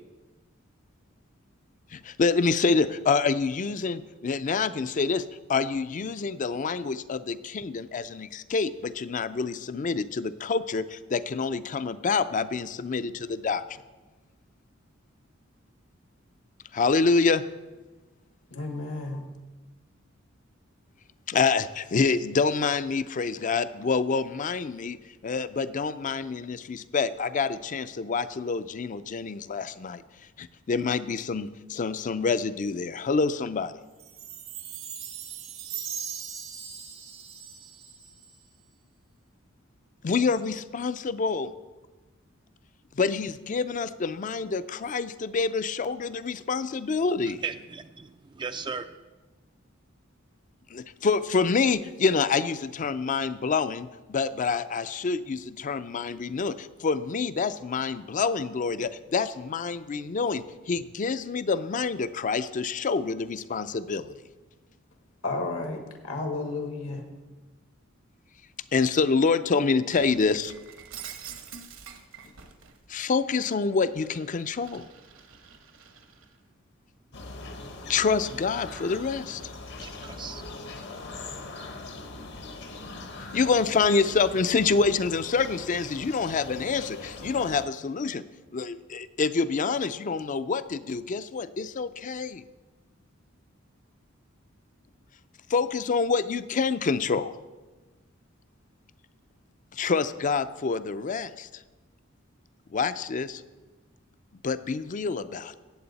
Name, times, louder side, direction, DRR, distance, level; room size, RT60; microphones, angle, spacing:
voice 1, 1.9-13.6 16.7-17.4 21.3-25.0 25.2-30.0 30.4-33.7 40.0-41.5 42.9-47.4 50.7-64.2 68.7-70.5 72.9-74.9 77.9-79.4 83.3-88.2 88.5-92.4 95.5-97.3 99.7-101.5 102.7-103.4 104.4-105.6, left 4 dB, 40° left, 14 dB, 0.4 m, -27 dB
voice 2, 18.5-19.3 65.2-67.1, left 2 dB, 75° left, 4 dB, 1.3 m, -32 dB
Chime, 34.0-38.5, right 8 dB, 90° right, 1.7 m, -39 dB
voice 3, 47.2-49.0 79.7-80.6, right 6 dB, 20° right, 8 dB, 0.3 m, -37 dB
Shatter, 69.9-72.8 73.2-76.3, right 7 dB, 70° right, 1.2 m, -46 dB
sound 1, 77.1-87.7, left 3 dB, 60° left, 1.0 m, -41 dB
16.5 x 7.7 x 4.1 m, 1.2 s
head